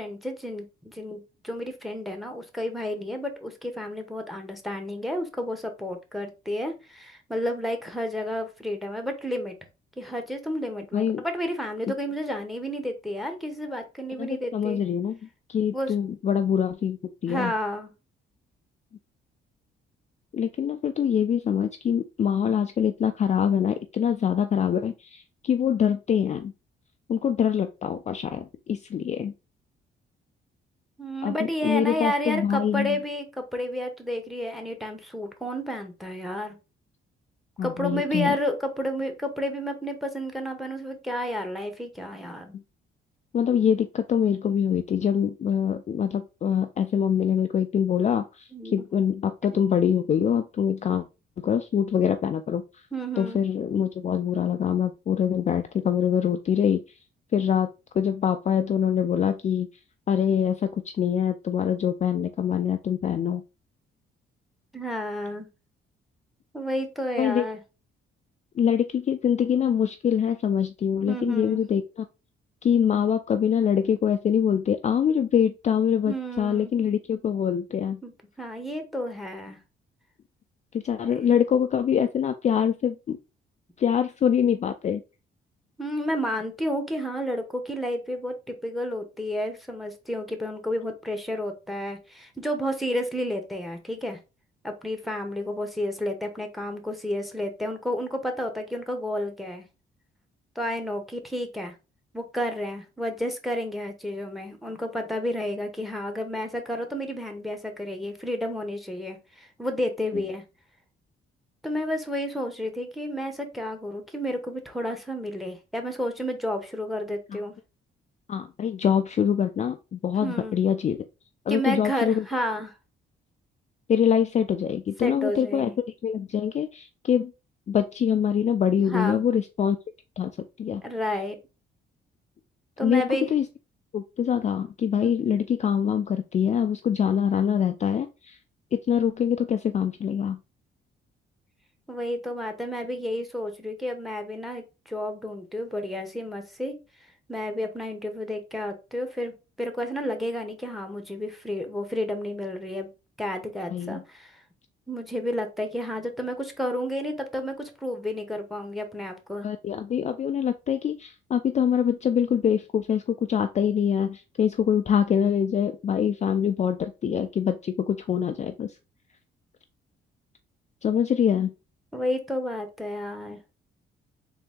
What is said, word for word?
Friends है जिन जिन जो मेरी फ्रेंड है ना, उसका भी भाई नहीं है, बट उसकी फैमिली बहुत अंडरस्टैंडिंग है, उसको बहुत सपोर्ट करती है। मतलब लाइक हर जगह फ्रीडम है, बट लिमिट, कि हर चीज़ तुम लिमिट में भाई करो। बट मेरी फैमिली तो कहीं मुझे जाने भी नहीं देती यार, किसी से बात करनी भी मैं नहीं देती। समझ रही हूँ ना कि वो तू बड़ा बुरा फील करती है। हाँ। लेकिन ना फिर तू ये भी समझ कि माहौल आजकल इतना खराब है ना, इतना ज्यादा खराब है कि वो डरते हैं। उनको डर लगता होगा शायद इसलिए। अब बट ये है ना मेरे पास यार, तो यार भाई है। कपड़े भी कपड़े भी यार, तू देख रही है एनी टाइम सूट कौन पहनता है यार। हाँ कपड़ों ये में भी तो है। यार, कपड़ों में कपड़े भी मैं अपने पसंद का ना पहनूं, उसमें क्या यार, लाइफ ही क्या यार। मतलब ये दिक्कत तो मेरे को भी हुई थी जब अ, मतलब अ, ऐसे मम्मी ने मेरे को एक दिन बोला कि हम्म। अब तो तुम बड़ी हो गई हो, अब तुम एक काम करो, सूट वगैरह पहना करो। तो हम्म। फिर मुझे बहुत बुरा लगा, मैं पूरे दिन बैठ के कमरे में रोती रही। फिर रात को जब पापा आए तो उन्होंने बोला कि अरे ऐसा कुछ नहीं है, तुम्हारा जो पहनने का मन है तुम पहनो। हाँ, वही तो है पर देख, यार। लड़की की जिंदगी ना मुश्किल है समझती हूँ, हम्म। लेकिन ये भी हम्म। तो देखना कि माँ बाप कभी ना लड़के को ऐसे नहीं बोलते आ मेरे बेटा मेरे बच्चा, हम्म। लेकिन लड़कियों को बोलते हैं। हाँ, ये तो है। बेचारे लड़कों को कभी ऐसे ना प्यार से प्यार सुन ही नहीं पाते। हम्म, मैं मानती हूँ कि हाँ, लड़कों की लाइफ भी बहुत टिपिकल होती है, समझती हूँ कि भाई उनको भी बहुत प्रेशर होता है, जो बहुत सीरियसली लेते हैं यार, ठीक है। अपनी फैमिली को बहुत सीरियस लेते हैं, अपने काम को सीरियस लेते हैं, उनको उनको पता होता है कि उनका गोल क्या है। तो आई नो कि ठीक है, वो कर रहे हैं, वो एडजस्ट करेंगे हर चीज़ों में, उनको पता भी रहेगा कि हाँ, अगर मैं ऐसा करूँ तो मेरी बहन भी ऐसा करेगी, फ्रीडम होनी चाहिए। वो देते भी है। तो मैं बस वही सोच रही थी कि मैं ऐसा क्या करूँ कि मेरे को भी थोड़ा सा मिले, या मैं सोच रही हूँ मैं जॉब शुरू कर देती हाँ हूँ। हाँ भाई जॉब शुरू करना बहुत हम्म। बढ़िया चीज है। कि अगर तू मैं जॉब घर, शुरू कर, हाँ, तेरी लाइफ सेट हो जाएगी तो ना सेट वो हो तेरे को जाए। ऐसे दिखने लग जाएंगे कि बच्ची हमारी ना बड़ी हो गई है, हाँ, वो रिस्पॉन्सिबिलिटी उठा सकती है। राइट। तो मेरे मैं को भी। भी तो इस रोकते ज्यादा कि भाई लड़की काम वाम करती है, अब उसको जाना आना रहता है, इतना रोकेंगे तो कैसे काम चलेगा। वही तो बात है, मैं भी यही सोच रही हूँ कि अब मैं भी ना एक जॉब ढूंढती हूँ बढ़िया सी मस्त सी। मैं भी अपना इंटरव्यू देख के आती हूँ, फिर मेरे को ऐसा ना लगेगा नहीं कि हाँ, मुझे भी फ्री वो फ्रीडम नहीं मिल रही है, कैद कैद सा। भाई मुझे भी लगता है कि हाँ, जब तक मैं कुछ करूँगी नहीं तब तक मैं कुछ प्रूव भी नहीं कर पाऊंगी अपने आप को। भाई अभी अभी उन्हें लगता है कि अभी तो हमारा बच्चा बिल्कुल बेवकूफ है, इसको कुछ आता ही नहीं है, कहीं इसको कोई उठा के ना ले जाए। भाई फैमिली बहुत डरती है कि बच्चे को कुछ हो ना जाए बस। समझ रही है। वही तो बात है यार।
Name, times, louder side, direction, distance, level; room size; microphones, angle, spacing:
voice 1, 0.0-9.5 10.0-14.8 15.7-15.9 17.3-17.9 31.0-36.6 37.6-42.6 48.5-48.9 52.9-53.4 64.7-65.5 66.5-67.6 71.1-71.6 76.0-76.7 78.0-78.1 78.4-79.6 81.2-81.3 85.8-94.2 94.6-99.7 100.5-101.7 102.1-110.4 111.6-117.6 120.2-120.6 121.5-122.7 125.0-125.7 128.9-129.3 130.8-131.4 132.8-133.3 135.0-135.2 141.9-146.8 147.3-152.9 153.2-154.4 154.9-159.5 171.9-173.4, equal, ahead, 1.0 m, -31 dB
voice 2, 10.9-11.2 14.2-15.2 15.5-17.5 20.3-26.5 27.1-29.3 31.2-33.0 37.6-38.4 42.5-42.6 43.3-51.1 51.4-52.8 53.2-56.8 57.3-57.7 57.9-59.7 60.1-63.4 67.2-67.4 68.6-72.1 72.6-78.0 80.7-83.2 83.8-85.0 117.3-117.4 118.3-121.1 121.5-122.2 123.9-125.7 126.0-127.3 127.7-129.8 130.2-130.3 130.6-130.8 132.8-133.4 133.9-138.4 138.9-140.4 153.7-154.0 159.4-168.7 170.8-171.5, left 8 dB, 35° left, 0.4 m, -24 dB
3.8 x 2.7 x 3.5 m
cardioid pair, 90°, 20 cm